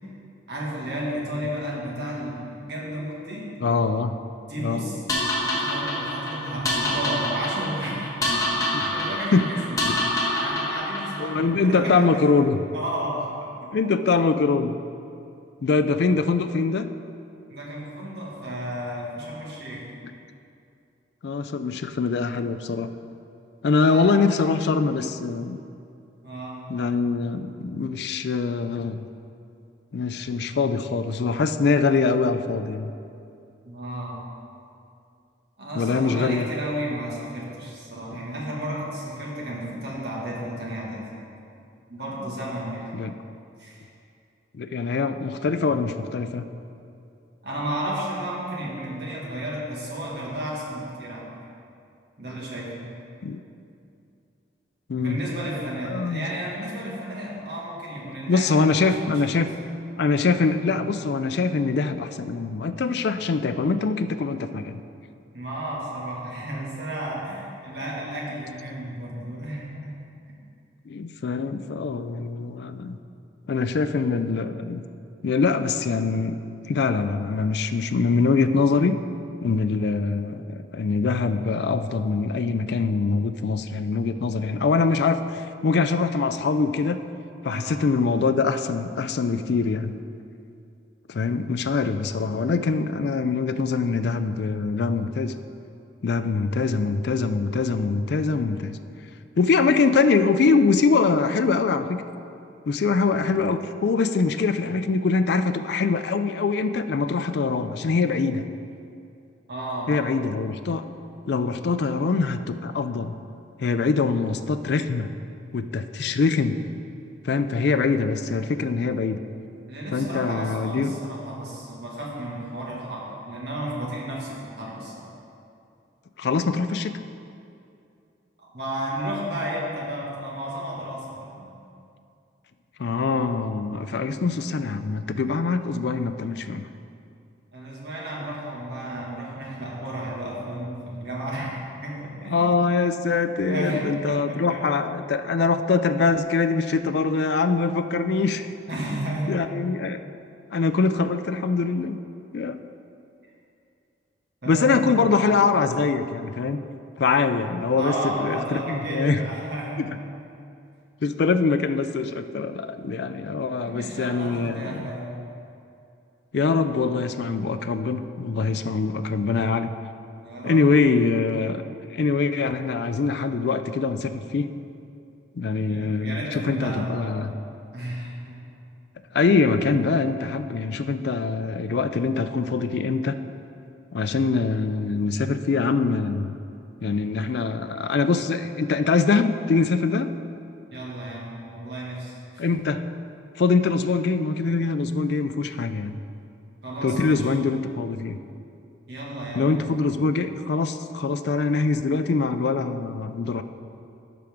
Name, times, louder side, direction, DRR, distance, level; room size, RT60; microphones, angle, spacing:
voice 1, 0.5-3.5 4.5-5.0 5.6-9.8 10.2-12.3 12.7-13.9 17.5-19.8 23.6-24.2 24.4-24.8 26.2-26.7 33.6-34.2 35.6-41.1 41.9-42.9 43.6-43.9 47.4-51.4 52.2-52.9 55.0-59.4 60.2-60.8 65.3-69.9 87.5-87.8 109.5-110.0 119.7-125.1 128.4-131.5 137.5-142.7 143.5-144.6 148.7-149.3 154.4-155.1 157.7-159.9 163.6-165.2 170.2-170.7 175.7-177.1 177.7-178.4 190.7-192.5 196.6-197.3 198.9-199.6, right 1 dB, 60° right, -4 dB, 1.9 m, -33 dB
voice 2, 3.6-4.2 4.6-4.8 8.7-9.0 9.3-9.5 9.8-9.9 11.2-12.6 13.7-14.8 15.6-16.9 20.0-20.1 21.2-22.9 23.6-25.6 26.7-29.0 29.9-32.9 35.8-36.5 42.9-43.1 44.5-46.4 53.2-53.4 54.9-55.2 55.9-56.3 58.3-59.5 60.0-64.8 70.9-73.0 73.5-74.8 75.2-76.4 76.7-79.0 79.4-87.0 87.4-89.9 91.1-95.3 96.0-98.8 99.4-102.0 102.7-108.4 109.9-110.8 111.3-113.1 113.6-115.1 115.5-116.6 117.2-119.2 119.9-120.9 126.2-126.9 132.8-136.7 142.3-148.5 149.3-150.0 150.5-152.0 152.3-152.6 154.5-156.6 157.0-157.9 158.2-159.2 159.8-159.9 161.0-164.9 166.3-169.7 170.4-171.6 171.9-174.5 175.3-177.3 179.1-183.2 183.9-186.4 186.8-190.1 192.4-192.8 193.4-196.0 196.8-198.2 199.4-203.4, left 4 dB, 60° left, 10 dB, 0.4 m, -23 dB
sound 1, 5.1-11.3, left 1 dB, 20° left, 1.3 m, -27 dB
12.5 x 5.9 x 3.6 m, 2.5 s
head